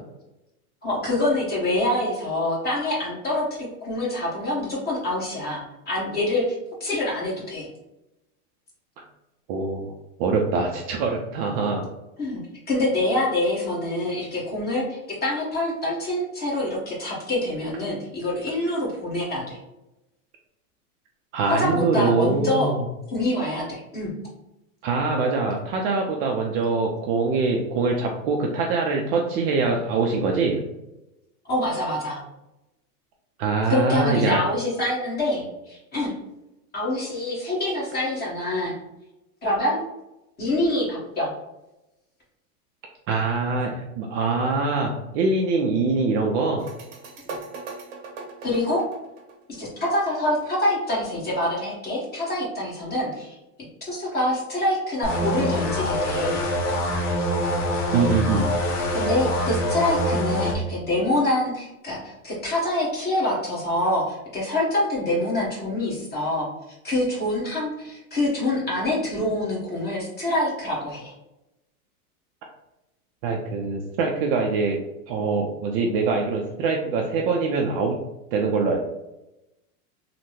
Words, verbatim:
어, 그거는 이제 외야에서 땅에 안 떨어뜨리고 공을 잡으면 무조건 아웃이야. 안, 얘를 터치를 안 해도 돼. 오, 어렵다. 진짜 어렵다. 음. 근데 내야 내에서는 이렇게 공을 이렇게 땅에 펼, 떨친 채로 이렇게 잡게 되면은 이걸 일루로 보내야 돼. 아, 타자보다 먼저 일루로. 공이 와야 돼. 응. 아, 맞아. 타자보다 먼저 공이, 공을 잡고 그 타자를 터치해야 아웃인 거지? 어, 맞아, 맞아. 그렇게 하면 아, 이제 야. 아웃이 쌓이는데, 아웃이 세 개가 쌓이잖아. 그러면 이닝이 바뀌어. 아, 아, 일 이닝, 이 이닝 이런 거? 그리고 이제 타자가 서 타자 입장에서 이제 말을 할게. 타자 입장에서는 이 투수가 스트라이크나 볼을 던지게 돼. 음, 음, 음. 근데 그 스트라이크는 이렇게 네모난, 그러니까 그 타자의 키에 맞춰서 이렇게 설정된 네모난 존이 있어. 그 존 한, 그 존 안에 들어오는 공을 스트라이크라고 해. 스트라이크, 스트라이크가 이제, 어, 뭐지? 내가 알기로는 스트라이크가 세 번이면 아웃 되는 걸로 알고.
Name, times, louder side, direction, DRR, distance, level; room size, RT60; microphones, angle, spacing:
voice 1, 0.8-7.7 12.2-12.4 12.7-19.6 21.5-22.7 23.1-24.1 31.4-32.2 33.7-36.1 36.7-38.7 39.4-39.8 40.4-41.3 48.4-48.8 49.5-53.4 53.9-56.4 58.9-66.5 66.8-71.1, left 1 dB, 20° left, -5 dB, 1.3 m, -25 dB
voice 2, 9.5-9.9 10.2-11.8 21.3-22.8 24.8-30.6 33.4-34.4 43.1-46.6 57.9-58.5 73.2-74.8 75.1-78.0 78.3-78.8, right 4 dB, 40° right, 1 dB, 0.4 m, -23 dB
sound 1, 46.6-50.1, right 4 dB, 60° right, 0.8 m, -39 dB
sound 2, 55.0-60.5, equal, 40° left, 0.8 m, -25 dB
3.2 x 2.1 x 3.1 m, 0.93 s
hypercardioid pair, 125°, 44 cm